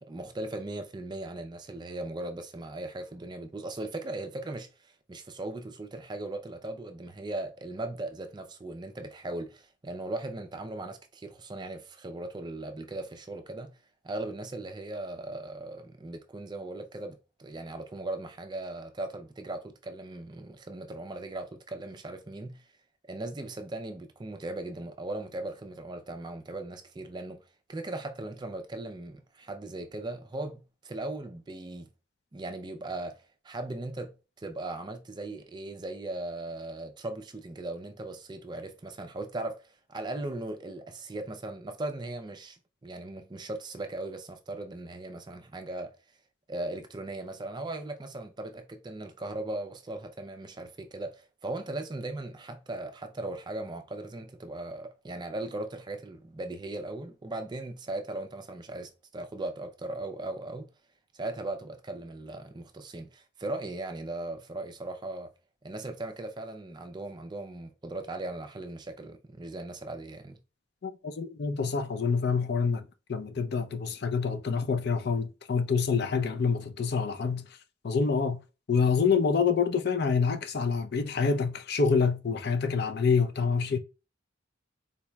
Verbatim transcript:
مختلفة مية في المية عن الناس اللي هي مجرد بس مع أي حاجة في الدنيا بتبوظ. أصل الفكرة هي الفكرة مش مش في صعوبة وسهولة الحاجة والوقت اللي هتاخده، قد ما هي المبدأ ذات نفسه وإن أنت بتحاول. لأنه الواحد من تعامله مع ناس كتير، خصوصا يعني في خبراته اللي قبل كده في الشغل وكده، أغلب الناس اللي هي بتكون زي ما بقول لك كده بت يعني على طول مجرد ما حاجة تعطل بتجري على طول تكلم خدمة العملاء، تجري على طول تكلم مش عارف مين. الناس دي بصدقني بتكون متعبه جدا. اولا متعبه لخدمه العملاء اللي بتتعامل معاهم، متعبه لناس كتير، لانه كده كده حتى لو انت لما بتكلم حد زي كده هو في الاول بي يعني بيبقى حابب ان انت تبقى عملت زي ايه، زي ترابل شوتنج كده، او ان انت بصيت وعرفت مثلا حاولت تعرف على الاقل انه الاساسيات. مثلا نفترض ان هي مش يعني م- مش شرط السباكه قوي، بس نفترض ان هي مثلا حاجه آه، الكترونيه مثلا، هو يقول لك مثلا طب اتاكدت ان الكهرباء واصله لها تمام مش عارف ايه كده. فهو انت لازم دايما حتى حتى لو الحاجه معقده لازم انت تبقى يعني على الاقل جربت الحاجات البديهيه الاول، وبعدين ساعتها لو انت مثلا مش عايز تاخد وقت اكتر او او او ساعتها بقى تبقى تكلم ال- المختصين. في رايي يعني، ده في رايي صراحه، الناس اللي بتعمل كده فعلا عندهم عندهم قدرات عاليه على حل المشاكل، مش زي الناس العاديه يعني. أظن أنت صح. أظن فاهم حوار إنك لما تبدأ تبص حاجة تقعد تنخور فيها وحاول تحاول توصل لحاجة قبل ما تتصل على حد. أظن أه وأظن الموضوع ده برضه فاهم هينعكس على بقية حياتك، شغلك وحياتك العملية وبتاع ما أعرفش إيه.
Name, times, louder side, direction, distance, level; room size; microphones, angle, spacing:
voice 1, 0.0-13.8 14.0-22.6 23.1-27.4 27.7-31.9 32.3-45.9 46.5-60.7 61.1-65.3 65.6-70.4, right 2 dB, 20° right, 0.4 m, -38 dB
voice 2, 70.8-72.8 73.1-77.4 77.8-78.4 78.7-83.8, left 5 dB, 55° left, 0.5 m, -27 dB
4.0 x 3.0 x 2.2 m
head